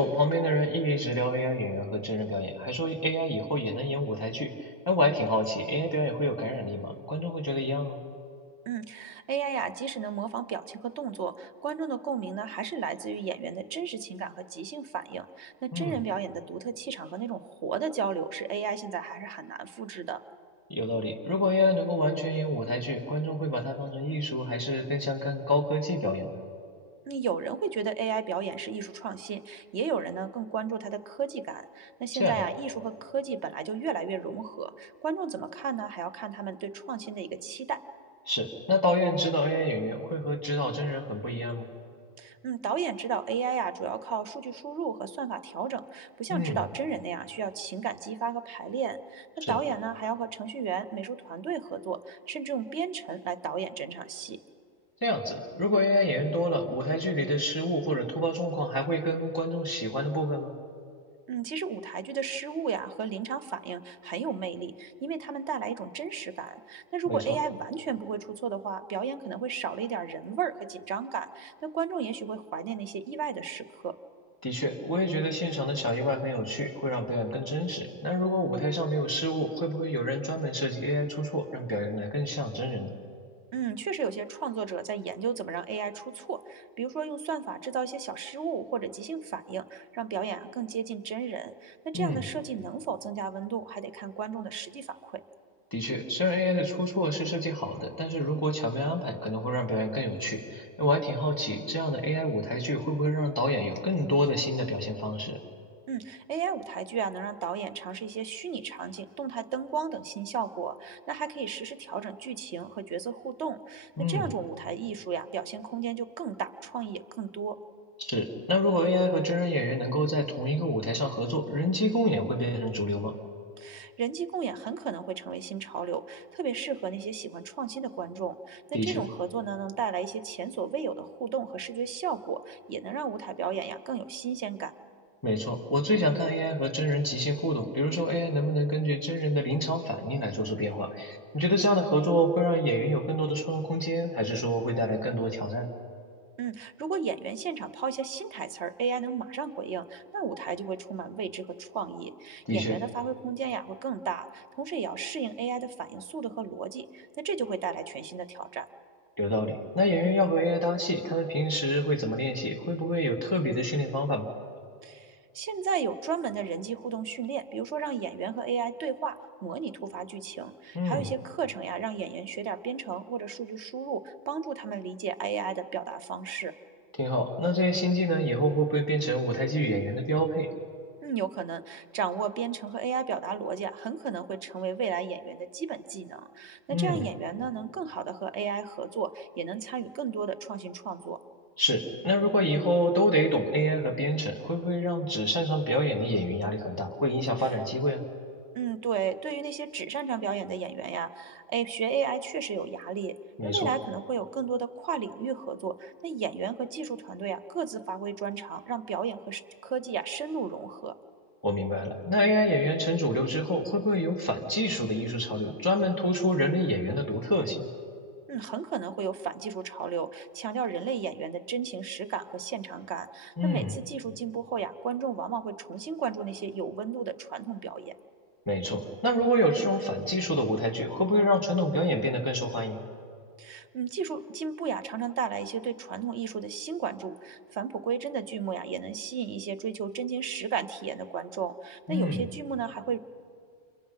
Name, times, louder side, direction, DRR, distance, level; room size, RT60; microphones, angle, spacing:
voice 1, 0.0-8.0 15.7-15.9 20.7-26.3 32.2-32.4 38.3-41.7 46.3-46.6 49.4-49.6 55.0-60.5 67.1-67.4 74.4-82.9 91.9-92.2 95.7-105.4 114.0-114.3 118.0-123.1 128.7-129.1 135.2-145.7 152.5-152.7 159.2-164.3 170.7-171.1 177.0-180.5 186.7-187.0 191.6-198.0 203.4-203.7 211.4-217.7 223.4-223.7 228.5-232.8 241.9-242.2, equal, 15° left, 1 dB, 2.0 m, -27 dB
voice 2, 8.7-20.2 27.1-37.8 42.2-54.4 61.3-73.9 83.5-95.2 105.9-117.6 123.6-134.7 146.4-158.7 164.8-176.5 181.0-191.2 198.5-203.2 203.4-210.9 218.3-227.9 233.4-243.0, right 7 dB, 65° right, 13 dB, 1.1 m, -33 dB
29.0 x 29.0 x 5.6 m, 2.3 s
omnidirectional pair, 1.3 m